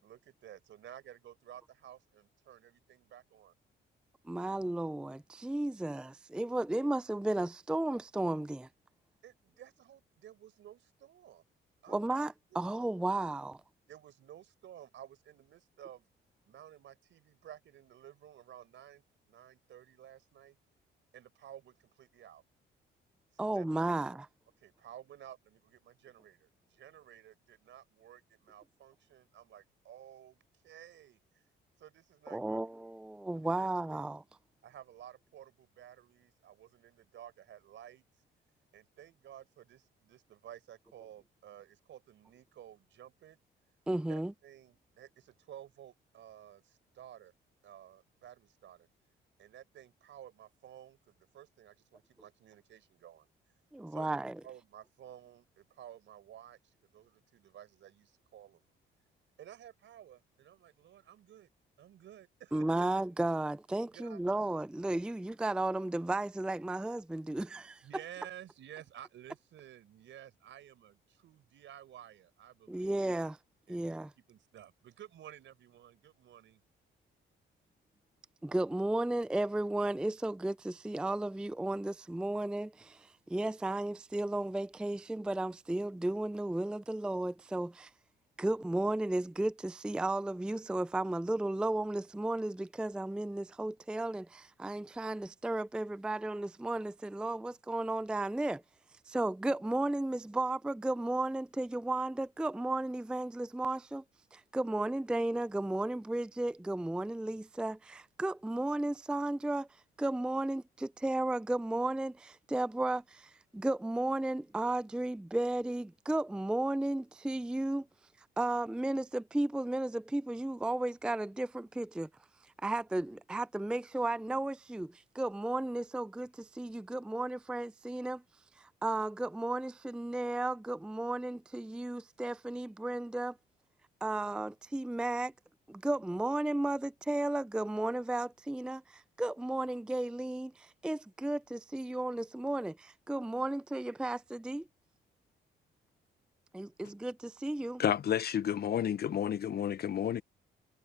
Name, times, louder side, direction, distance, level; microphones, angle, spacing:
voice 1, 0.0-3.5 6.8-6.9 9.2-11.4 11.8-12.1 13.9-16.0 16.5-20.6 21.1-22.4 23.3-23.6 24.6-30.4 30.6-31.2 31.8-32.6 33.3-33.7 34.6-38.0 38.7-43.4 44.1-47.3 47.6-48.9 49.4-53.3 53.9-54.2 54.4-58.6 59.4-61.5 61.8-62.6 63.9-64.2 67.8-73.0 73.7-73.8 74.2-76.6, right 11 dB, 70° right, 5.0 m, -53 dB
voice 2, 4.3-8.7 11.9-13.6 23.4-24.3 32.3-34.2 43.9-44.3 53.7-54.4 62.5-67.9 72.7-73.4 73.7-74.1 78.4-87.9 88.4-98.6 98.9-104.0 104.3-117.9 118.2-122.1 122.4-128.2 128.5-133.4 134.0-135.3 135.7-144.7 146.5-147.8, right 2 dB, 5° right, 0.4 m, -34 dB
voice 3, 147.8-150.2, left 9 dB, 50° left, 0.9 m, -31 dB
cardioid pair, 90°, 20 cm